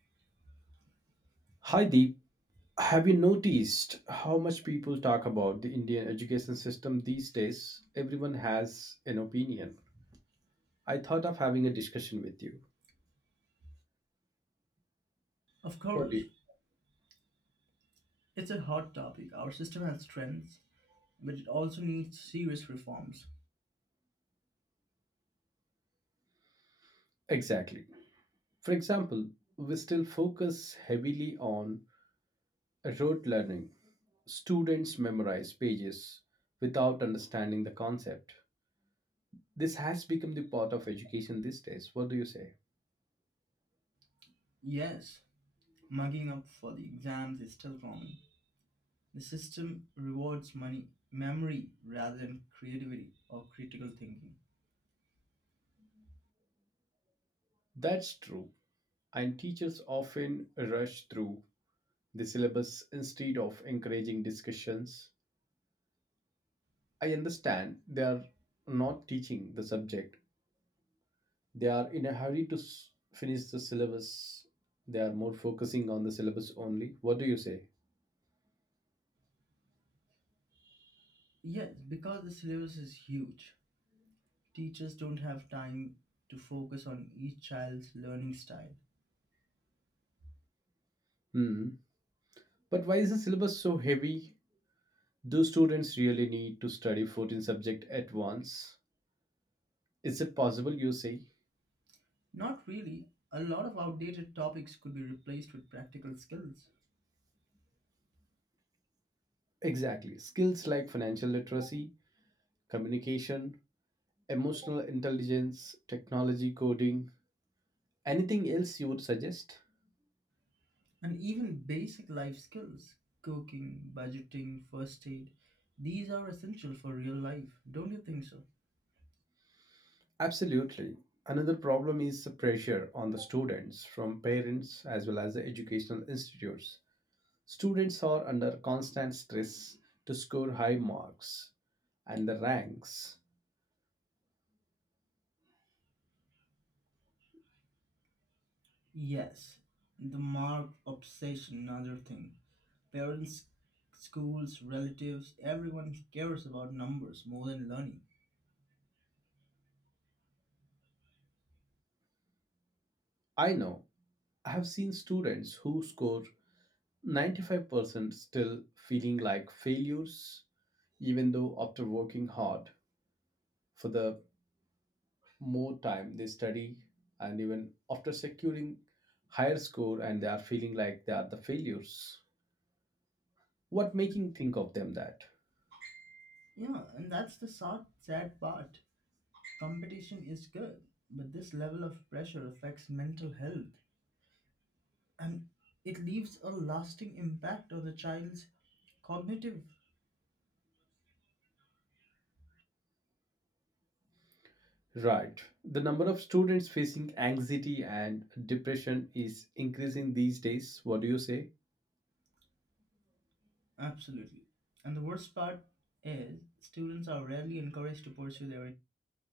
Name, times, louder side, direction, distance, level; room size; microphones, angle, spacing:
voice 1, 1.6-2.1 2.8-9.7 10.9-12.5 15.9-16.2 27.3-28.0 28.6-29.3 29.6-31.8 32.8-33.7 34.3-36.2 36.6-38.4 39.6-42.5 57.8-58.5 59.1-61.4 62.1-65.1 67.0-68.3 68.7-70.1 71.5-72.9 73.1-74.4 74.9-77.6 91.3-91.7 92.7-94.3 95.2-98.7 100.0-101.2 109.6-111.9 112.7-113.5 114.3-117.1 118.0-119.6 130.2-131.0 131.3-136.8 137.5-139.7 140.1-141.5 142.1-143.1 163.4-163.8 164.4-166.3 167.0-170.4 171.0-172.6 173.8-174.2 175.4-176.7 177.2-178.7 179.3-182.2 183.7-185.3 204.9-211.4, right 1 dB, 20° right, 0.5 m, -33 dB
voice 2, 15.6-16.2 18.4-20.4 21.2-23.3 44.6-45.2 45.9-48.2 49.1-50.9 51.1-54.3 81.4-83.5 84.5-85.9 86.3-88.8 102.3-103.1 103.3-106.7 121.0-122.9 123.2-125.3 125.8-128.4 148.9-149.6 150.0-152.3 152.9-153.4 154.0-158.0 185.7-188.7 189.3-190.8 191.1-193.7 195.2-195.4 195.8-198.5 199.0-199.6 213.8-214.4 214.8-215.6 216.0-216.4 216.7-218.7, right 1 dB, 75° right, 0.7 m, -40 dB
2.8 x 2.3 x 2.3 m
head